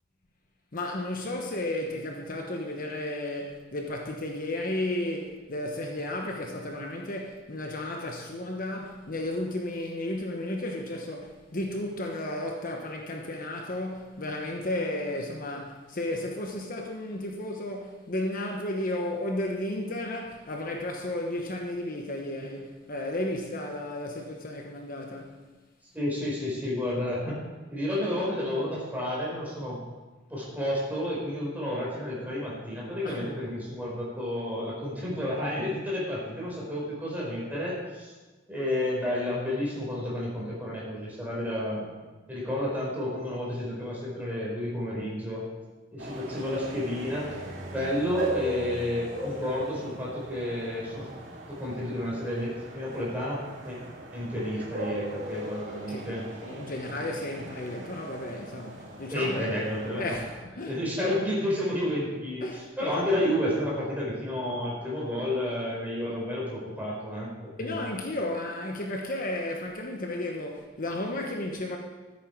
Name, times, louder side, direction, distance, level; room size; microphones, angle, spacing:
voice 1, 0.7-25.4 33.0-33.2 55.9-56.1 56.4-59.5 60.0-61.2 62.4-63.1 67.6-71.8, left 1 dB, 50° left, 1.1 m, -33 dB
voice 2, 25.9-27.4 27.7-29.8 30.3-38.1 38.5-41.9 42.3-45.4 45.9-47.3 47.7-51.1 51.4-53.8 54.1-56.2 59.1-60.2 60.7-67.8, left 1 dB, 10° right, 4.7 m, -31 dB
sound 1, 46.0-60.4, equal, 75° right, 2.4 m, -39 dB
14.5 x 8.6 x 4.6 m
head